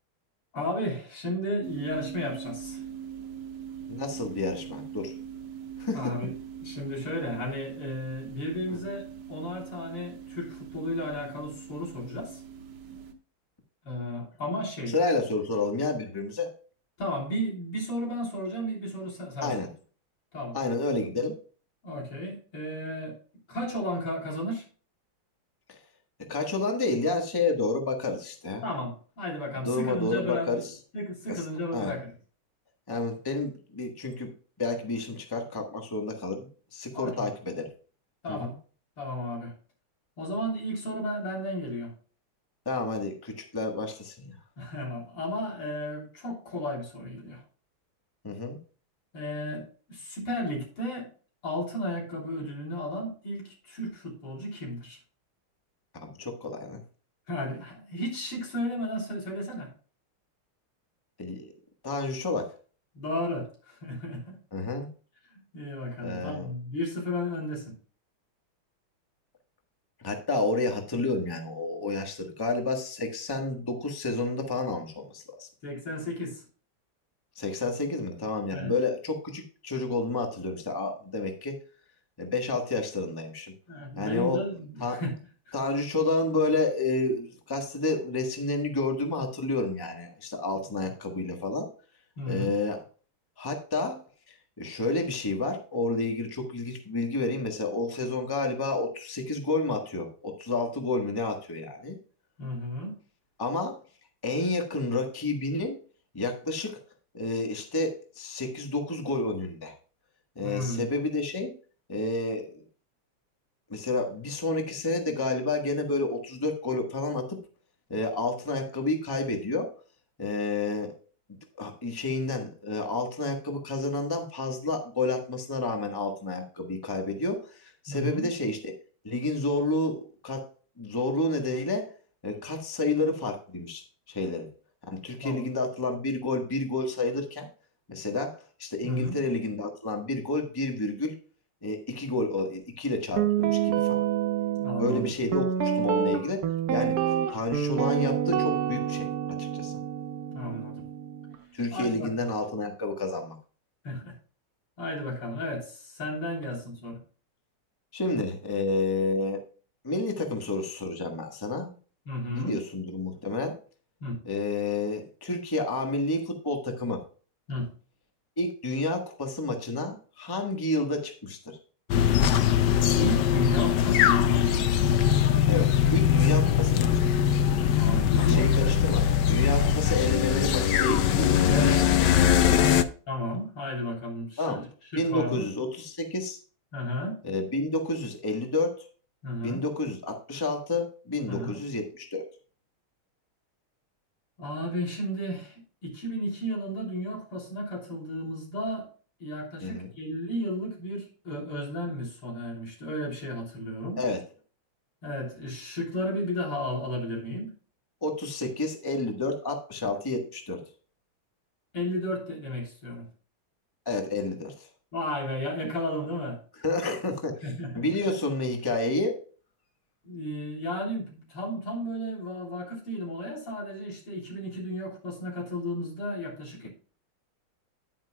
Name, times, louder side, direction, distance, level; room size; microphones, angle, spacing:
voice 1, 0.5-2.8 5.9-12.4 13.8-14.9 17.0-19.5 20.3-20.6 21.8-23.2 23.5-24.6 28.6-30.6 30.9-32.1 36.9-37.3 38.2-38.5 39.0-39.5 40.2-41.9 44.6-47.4 49.1-51.1 51.4-55.0 57.3-59.7 62.9-64.4 65.3-67.7 75.6-76.4 78.5-78.7 83.7-85.1 85.5-85.6 92.2-92.6 102.4-102.9 110.4-110.9 127.9-128.3 135.2-135.5 138.8-139.2 144.6-145.1 150.3-150.8 151.7-152.1 153.8-154.1 154.8-157.0 162.1-162.6 164.0-164.2 167.5-167.7 172.9-174.6 177.7-178.5 181.5-181.8 183.1-184.7 184.9-185.5 186.7-187.2 189.2-189.6 191.2-191.6 194.4-198.9 199.2-204.0 205.0-207.5 211.7-213.0 214.9-216.4 217.4-218.1 220.0-226.7, left 1 dB, 85° left, 4.4 m, -33 dB
sound 1, 1.6-13.1, right 9 dB, 85° right, 2.1 m, -42 dB
voice 2, 3.9-5.1 5.8-6.1 8.7-8.8 14.9-16.5 19.4-19.7 20.5-21.4 26.3-28.6 29.6-30.7 31.3-31.4 31.7-31.9 32.9-34.3 34.6-37.7 38.3-38.5 42.6-44.3 48.2-48.6 55.9-56.8 61.2-61.5 61.8-62.5 64.5-64.9 66.0-66.5 70.0-75.5 77.4-81.6 82.2-83.5 84.0-84.4 84.8-85.0 85.5-91.7 92.3-92.8 93.4-94.0 94.3-102.0 103.4-103.8 104.2-105.8 106.1-106.8 107.1-109.7 110.3-111.5 111.9-112.6 113.7-117.4 117.9-119.7 120.2-120.9 121.6-128.8 129.0-130.5 130.8-131.9 132.2-134.5 134.8-137.5 137.9-141.1 141.6-144.0 144.8-147.0 147.3-149.8 151.5-153.4 157.9-159.4 159.8-161.8 162.3-163.6 164.2-167.0 168.4-171.6 175.5-176.9 178.1-181.8 182.1-182.2 182.7-182.8 184.4-184.6 185.0-186.4 187.2-188.8 189.4-192.2 199.6-199.9 204.0-204.2 208.0-210.6 213.8-214.7 216.6-217.4 217.7-219.2, left 2 dB, 15° left, 1.2 m, -30 dB
Guitar, 143.2-151.3, right 9 dB, 60° right, 1.1 m, -27 dB
sound 2, 171.9-182.8, left 9 dB, 70° left, 1.1 m, -21 dB
10.0 x 9.6 x 2.3 m
omnidirectional pair, 2.4 m